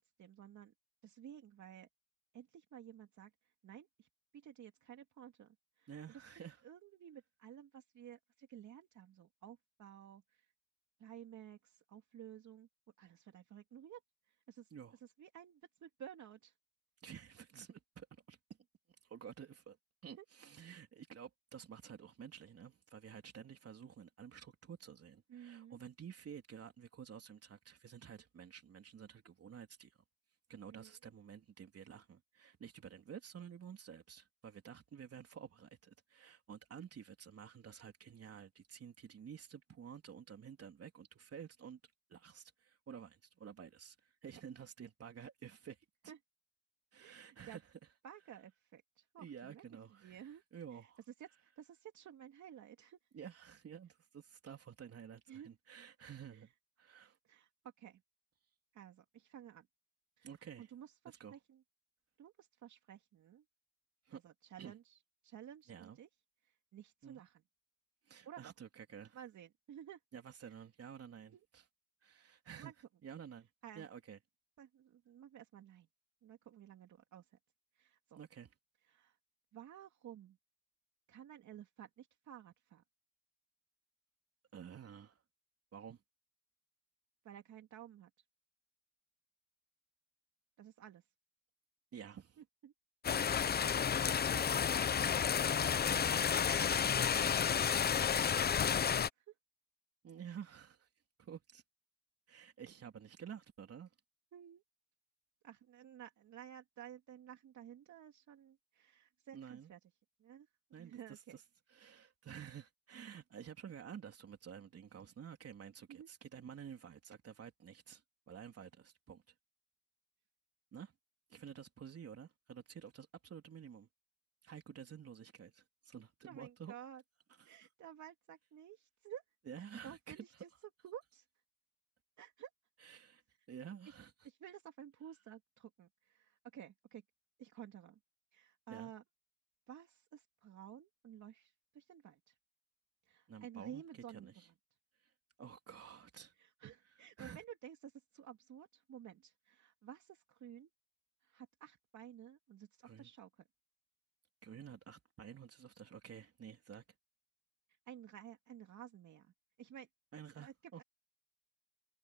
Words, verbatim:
ernst nehmen, sondern deswegen, weil endlich mal jemand sagt: „Nein, ich biete dir jetzt keine Pointe.“ Ja, Und das trifft ja. irgendwie mit allem, was wir was wir gelernt haben, so Aufbau, Climax, Auflösung und alles wird einfach ignoriert. Es ist Ja. es ist wie ein Witz mit Burnout. Witz mit Burnout. Oh Gott, Hilfe. Hm. Ich glaube, das macht's halt auch menschlich, ne? Weil wir halt ständig versuchen, in allem Struktur zu sehen. Mhm. Und wenn die fehlt, geraten wir kurz aus dem Takt. Wir sind halt Menschen. Menschen sind halt Gewohnheitstiere. Genau das ist der Mhm. Moment, in dem wir lachen. Nicht über den Witz, sondern über uns selbst. Weil wir dachten, wir wären vorbereitet. Und Anti-Witze machen das halt genial. Die ziehen dir die nächste Pointe unterm Hintern weg und du fällst und lachst. Oder weinst. Oder beides. Ich nenne das den Bagger-Effekt. Der Bagger-Effekt. Och, den Ja, merke ich genau. mir. Ja. Das ist jetzt das ist jetzt schon mein Highlight. Ja, ja, das das darf auch dein Highlight sein. Okay, also, ich fange an. Okay, Und du musst let's go. versprechen du musst versprechen, also Challenge Challenge an Ja. dich, nicht zu Mhm. lachen. Oder Ach doch? du Kacke. Mal sehen. Ja, was denn nun? Ja oder nein? Mal gucken. Ja oder nein? Ah, Ja, okay. machen wir erst mal nein. Mal gucken, wie lange du aushältst. So. Okay. Warum kann ein Elefant nicht Fahrrad fahren? Äh, warum? Weil er keinen Daumen hat. Das ist alles. Ja. Ja, gut. Ich habe nicht gelacht, oder? Mhm. Ach, na na na ja, dei dein Lachen dahinter ist schon sehr Nein. grenzwertig, ne? Nein, das Okay. das das ich habe schon geahnt, dass du mit so einem Ding kommst, ne? Okay, mein Zug Mhm. jetzt. Geht ein Mann in den Wald, sagt der Wald nichts, weil er im Wald ist. Punkt. Ne? Ich finde das Poesie, oder? Reduziert auf das absolute Minimum. Haiku der Sinnlosigkeit. So nach Oh dem mein Motto. Gott. Der Wald sagt nichts. Ja, Warum finde ich genau. das so gut? Ja. Ich ich will das auf ein Poster drucken. Okay, okay, ich kontere. Ja. Äh, was ist braun und läuft durch den Wald? Na, 'n Ein Reh Baum mit geht ja nicht. Sonnenbrand. Oh Gott. Und wenn du denkst, das ist zu absurd, Moment. Was ist grün, hat acht Beine und sitzt auf der Grün. Schaukel? Grün hat acht Beine und sitzt auf der Sch okay, ne, sag. Ein Ra ein Rasenmäher. Ich meine, Ein es Ra es gibt oh.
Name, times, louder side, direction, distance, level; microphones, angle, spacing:
voice 1, 0.2-0.7 1.0-1.9 2.3-3.3 3.6-4.1 4.3-6.2 6.6-10.5 11.0-12.7 13.0-14.0 14.3-14.7 15.0-16.5 20.2-20.3 25.3-25.8 30.7-31.0 36.8-36.9 46.1-46.2 47.0-47.6 48.0-49.6 49.9-50.4 50.7-50.8 51.2-53.0 55.3-55.5 56.3-56.4 57.2-58.0 58.7-59.7 60.2-60.3 60.6-61.6 62.2-63.4 64.1-65.0 65.2-66.1 66.4-67.4 68.2-68.5 69.1-70.0 70.4-70.5 71.3-71.4 72.5-72.7 73.6-73.9 74.6-75.9 76.2-77.3 77.7-78.2 78.9-79.2 79.5-80.4 81.1-82.8 87.2-88.1 90.6-91.0 92.4-92.7 98.6-99.3 104.3-104.6 105.4-109.8 110.2-110.5 110.8-111.4 115.9-116.1 126.2-127.0 127.4-129.2 129.8-130.5 130.8-131.3 132.2-132.5 134.2-137.0 137.4-138.0 138.3-139.0 139.7-142.3 143.1-144.5 146.4-150.7 151.2-153.4 157.9-159.9 160.3-160.5, right 10 dB, 70° right, 2.6 m, -54 dB
voice 2, 5.9-6.6 14.7-15.0 17.0-18.4 19.1-19.8 20.0-29.9 30.5-41.8 42.1-45.8 46.9-47.6 49.2-50.2 50.5-51.0 53.1-56.5 56.8-57.2 60.2-60.7 61.2-61.3 64.1-64.2 64.6-64.7 65.7-66.0 67.0-67.2 68.1-69.2 70.1-71.6 72.0-72.7 73.0-73.5 73.7-74.2 78.1-78.5 84.5-85.2 85.7-86.0 91.9-92.4 94.3-94.6 95.9-96.3 96.8-97.3 100.0-100.9 101.2-101.6 102.3-103.9 109.3-109.7 110.7-111.4 111.7-119.2 120.7-120.9 121.3-123.9 124.4-126.7 127.5-127.6 129.5-130.2 132.8-133.2 133.5-134.1 138.7-138.9 143.3-143.8 144.1-144.5 145.4-146.3 147.2-147.4 152.8-153.1 154.4-156.8 160.1-160.8, right 8 dB, 50° right, 3.3 m, -51 dB
sound 1, 93.0-99.1, left 7 dB, 35° left, 0.6 m, -31 dB
cardioid pair, 90°, 30 cm